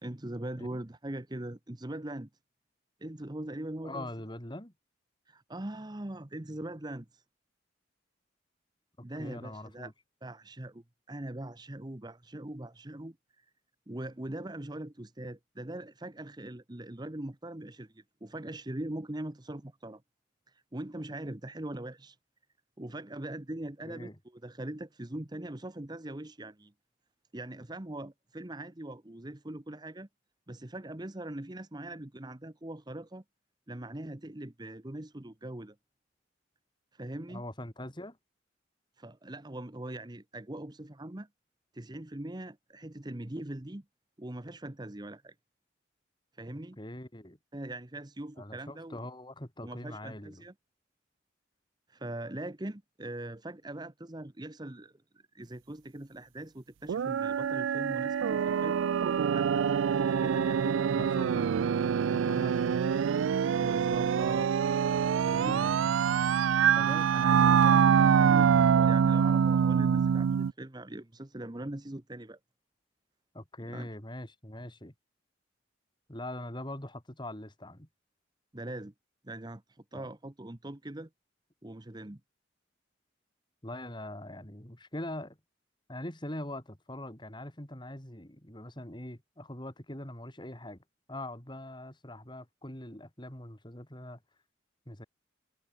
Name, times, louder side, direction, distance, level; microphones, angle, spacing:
voice 1, 0.0-2.3 3.0-4.1 5.3-7.2 9.0-9.9 10.2-13.4 13.9-20.0 20.7-22.2 22.8-26.7 27.3-30.1 30.5-33.2 33.7-35.8 36.9-37.4 39.0-41.3 41.7-43.8 44.2-45.3 46.4-46.8 47.5-49.0 49.6-50.5 51.9-58.8 59.3-61.5 63.6-64.5 65.4-65.7 66.7-72.4 73.6-73.9 78.5-78.9 79.2-81.1 81.6-82.2, right 1 dB, 20° right, 1.0 m, -41 dB
voice 2, 3.8-4.7 9.0-9.9 23.8-24.1 37.3-38.2 46.8-47.4 48.4-50.4 60.8-61.5 62.1-62.8 65.2-65.9 73.3-74.9 76.1-77.9 79.9-80.1 83.6-85.4 85.9-94.2 94.8-95.1, left 1 dB, 25° left, 3.4 m, -42 dB
tiedonsiirto - knowledge transfer, 56.9-70.5, right 7 dB, 80° right, 0.3 m, -25 dB
head